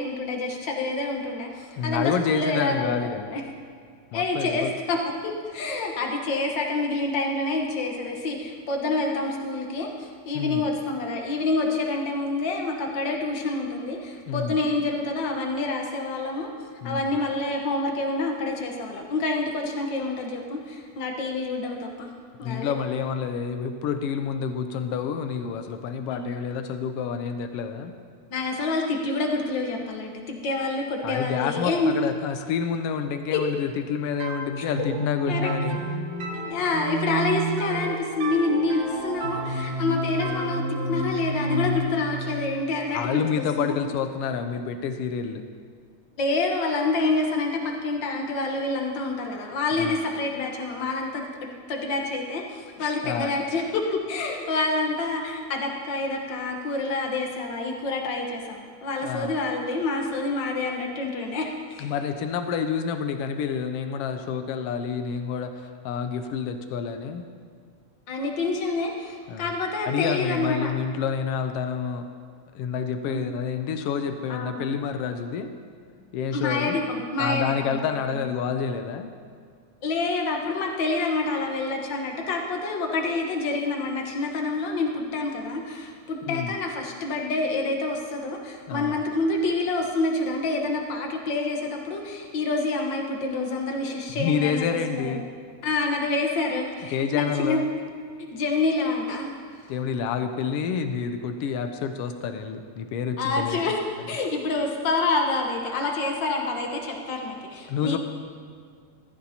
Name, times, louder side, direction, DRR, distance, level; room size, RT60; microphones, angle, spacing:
voice 1, 0.0-2.9 3.3-3.4 4.1-16.5 16.8-22.1 22.4-22.7 26.1-26.3 28.3-31.9 33.3-33.4 34.6-34.9 35.3-35.5 36.5-43.8 46.2-61.9 68.1-70.7 73.1-73.3 74.3-74.7 76.3-77.8 78.1-78.2 79.8-95.2 95.6-97.6 98.2-99.3 103.2-103.8 104.1-108.0, left 3 dB, 55° left, 1 dB, 1.3 m, -27 dB
voice 2, 1.8-3.3 4.1-4.7 10.3-10.7 14.3-14.6 16.8-17.1 22.4-28.0 31.0-35.8 42.9-45.4 49.8-50.0 52.8-53.3 59.0-59.3 61.8-67.2 69.3-69.5 69.8-72.1 72.5-75.5 76.1-76.8 77.2-79.1 86.3-86.5 88.7-89.0 94.1-95.3 96.9-97.7 99.7-103.6 107.7-108.0, left 7 dB, 85° left, 7 dB, 1.3 m, -28 dB
sound 1, 34.2-43.7, right 1 dB, 70° right, 2.9 m, -30 dB
14.5 x 14.0 x 2.8 m, 2.1 s
omnidirectional pair, 3.4 m